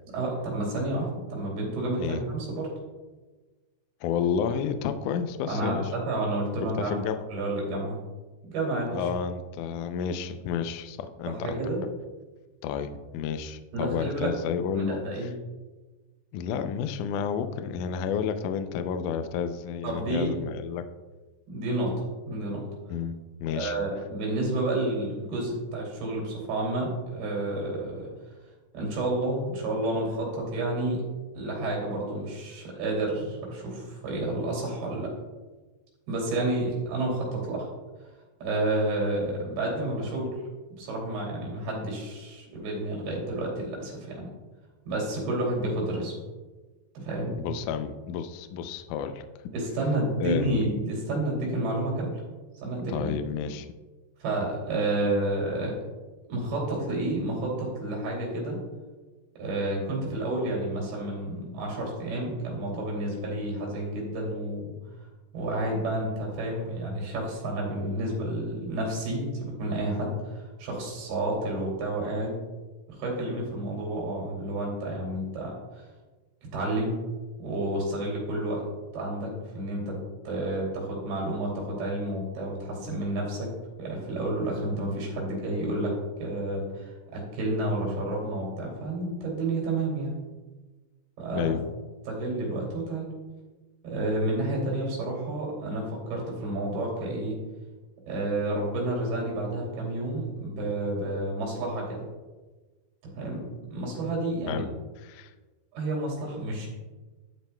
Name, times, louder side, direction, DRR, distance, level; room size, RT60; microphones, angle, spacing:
voice 1, 0.1-2.7 5.5-8.0 8.5-9.1 11.3-11.8 13.7-14.3 14.7-15.3 19.8-20.3 21.5-21.9 22.2-22.7 23.5-28.1 28.7-31.0 31.3-35.1 36.1-37.7 38.4-40.3 40.8-44.3 44.9-46.1 46.9-47.3 49.5-52.1 52.5-53.1 54.2-55.7 56.3-58.6 59.4-64.7 65.3-72.4 72.9-75.8 76.5-76.9 77.4-78.6 78.9-80.0 80.2-83.5 83.8-90.1 91.2-91.5 92.1-93.1 93.8-97.4 98.1-102.1 103.2-103.4 103.7-104.6 105.7-106.7, right 1 dB, 85° right, -3 dB, 4.6 m, -30 dB
voice 2, 4.0-5.9 6.8-7.2 8.9-11.6 12.6-15.3 16.3-20.8 22.9-23.8 47.4-49.2 50.2-50.6 52.9-53.7 91.3-91.7 104.5-104.7 105.0-105.3, left 7 dB, 85° left, 9 dB, 1.8 m, -31 dB
12.0 x 9.1 x 2.2 m, 1.2 s
omnidirectional pair, 4.3 m